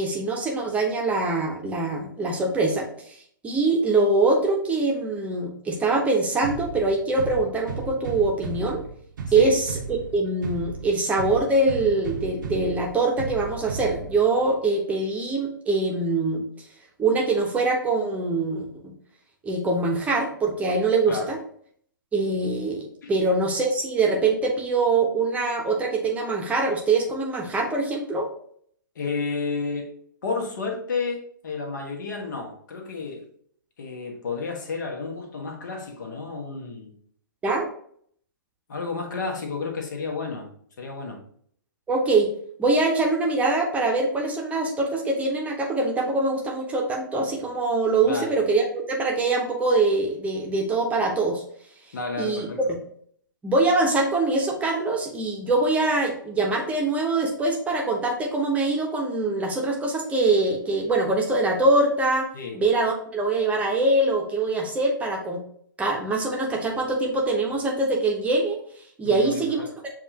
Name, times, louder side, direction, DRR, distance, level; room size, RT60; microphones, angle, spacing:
voice 1, 0.0-3.2 3.4-8.8 9.3-16.4 17.0-18.9 19.4-21.4 22.1-28.3 37.4-37.7 41.9-42.3 42.6-51.4 52.2-52.5 53.4-62.3 62.5-65.4 65.8-68.6 69.0-69.6, right 3 dB, 10° right, -1 dB, 0.8 m, -23 dB
sound 1, 6.4-14.4, right 5 dB, 65° right, 0.7 m, -35 dB
voice 2, 28.9-29.9 30.2-33.3 33.8-36.9 38.7-40.5 40.8-41.2 48.0-48.3 51.9-52.6 62.3-62.6 69.0-69.7, left 4 dB, 60° left, 1 dB, 1.3 m, -31 dB
7.2 x 2.5 x 2.8 m, 0.62 s
figure-of-eight pair, 120°, 11 cm